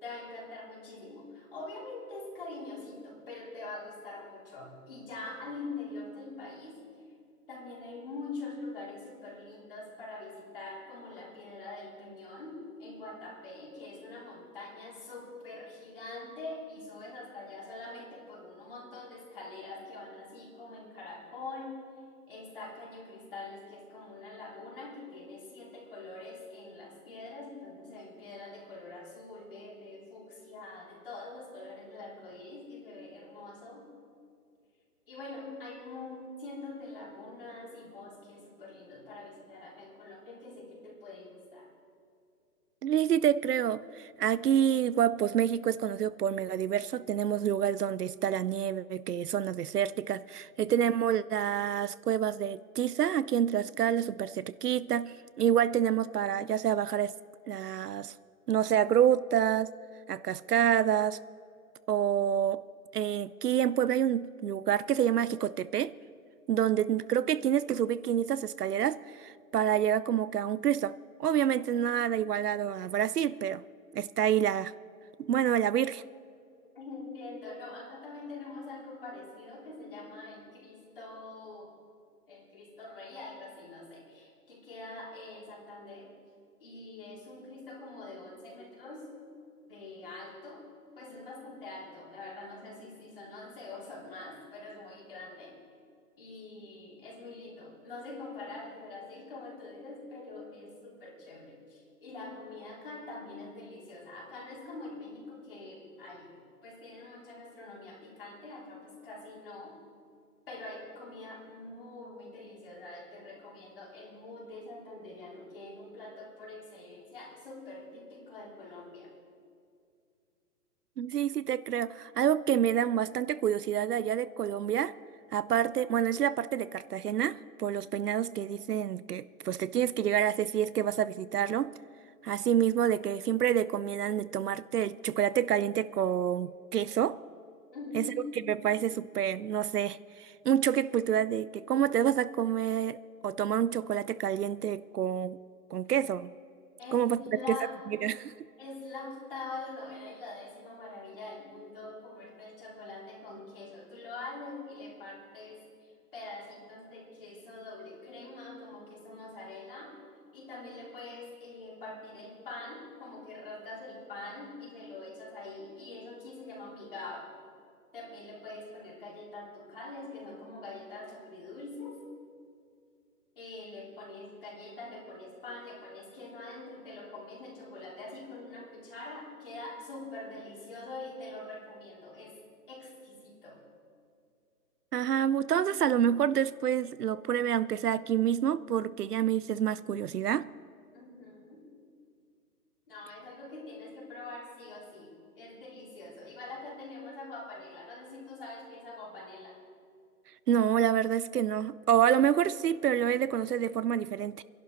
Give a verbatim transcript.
te va a encantar muchísimo. Obviamente es cariñosito, pero te va a gustar mucho. Y ya al interior del país también hay muchos lugares súper lindos para visitar, como la Piedra del Peñón en Guatapé, que es una montaña súper gigante y subes hasta allá solamente por un montón de escaleras que van así como en caracol. Está Caño Cristales, que es como una laguna que tiene siete colores en las piedras, entonces se ven piedras de color azul, verde, fucsia, de todos los colores del arco iris y se ve hermoso. Y bueno, hay como cientos de lagunas y bosques súper lindos para visitar acá en Colombia que sé que te pueden gustar. Sí, sí te creo. Aquí igual pues México es conocido por megadiverso. Tenemos lugares donde está la nieve, que zonas desérticas. Eh, tenemos las cuevas de Tiza, aquí en Tlaxcala, súper cerquita. Igual tenemos para ya sea bajar es- las, no sé, a grutas, a cascadas. O eh, aquí en Puebla hay un lugar que se llama Jicotepe, donde creo que tienes que subir quinientas escaleras para llegar como que a un Cristo. Obviamente nada igualado a Brasil, pero está ahí la, bueno, la Virgen. Entiendo, no, acá también tenemos algo parecido que se llama el Cristo, el Cristo Rey, algo así, no sé, que queda en Santander y es un Cristo como de once metros de alto, pues es bastante alto, la verdad no sé si, si son once o son más, pero es muy grande y es muy lindo. No se compara al de Brasil, como tú dices, pero es súper chévere. Y la comida acá también es deliciosa. Acá no es como en México que hay, pues tienen mucha gastronomía picante, acá pues casi no, pero hay comida muy, muy deliciosa. Te recomiendo el mute santandereano, que es un plato por excelencia súper típico de Colombia. Sí, sí te creo. Algo que me da bastante curiosidad de allá de Colombia, aparte, bueno, es la parte de Cartagena, por los peinados que dicen que pues te tienes que llegar a hacer si es que vas a visitarlo. Asimismo de que siempre recomiendan de tomarte el chocolate caliente con queso. Es algo que me parece súper, no sé, un choque cultural de que cómo te vas a comer o tomar un chocolate caliente con, con queso. ¿Cómo Es vas a hacer esa la, comida? es la octava, la novena y la décima maravilla del mundo, comerte el chocolate con queso. Tú lo haces y le partes pedacitos de queso doble crema, como queso mozzarella, y también le puedes eh, partir el pan, como que rasgas el pan y se lo echas ahí, y eso aquí se llama migado. También le puedes poner galletas ducales, que son como galletas sofridulces. Eh, le pones galletas, le pones pan, le pones queso adentro y te lo comes el chocolate así con una cuchara. Queda súper delicioso y te lo recomiendo. Es exquisito. Ajá, entonces a lo mejor después lo pruebe aunque sea aquí mismo porque ya me dices más curiosidad. Ujú. No, es algo que tienes que probar sí o sí. Es delicioso. Igual acá tenemos aguapanela. No sé si tú sabes qué es aguapanela. No, la verdad es que no. O a lo mejor sí, pero lo he de conocer de forma diferente.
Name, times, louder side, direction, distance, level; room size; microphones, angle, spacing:
voice 1, 0.0-6.8 7.5-21.8 22.3-33.9 35.1-41.7 66.6-66.7 76.7-81.7 82.3-86.1 86.6-89.1 89.6-90.6 91.0-95.6 96.2-106.4 106.6-109.8 110.5-119.1 137.7-138.1 146.8-147.7 148.6-159.9 160.3-167.3 167.9-172.0 173.3-182.4 182.7-183.6 190.9-191.6 192.9-199.6, left 3 dB, 35° left, 3.3 m, -44 dB
voice 2, 42.8-57.1 57.5-58.1 58.5-59.7 60.1-61.2 61.9-62.6 62.9-65.9 66.5-70.9 71.2-73.6 73.9-74.7 75.2-76.0 121.0-124.9 125.3-131.7 132.2-137.2 137.9-138.0 138.5-143.0 143.2-145.4 145.7-146.3 146.9-147.2 147.5-147.6 147.9-148.3 184.9-190.5 200.5-204.4, right 10 dB, 75° right, 0.6 m, -28 dB
28.0 x 11.5 x 3.2 m
hypercardioid pair, 175°, 47 cm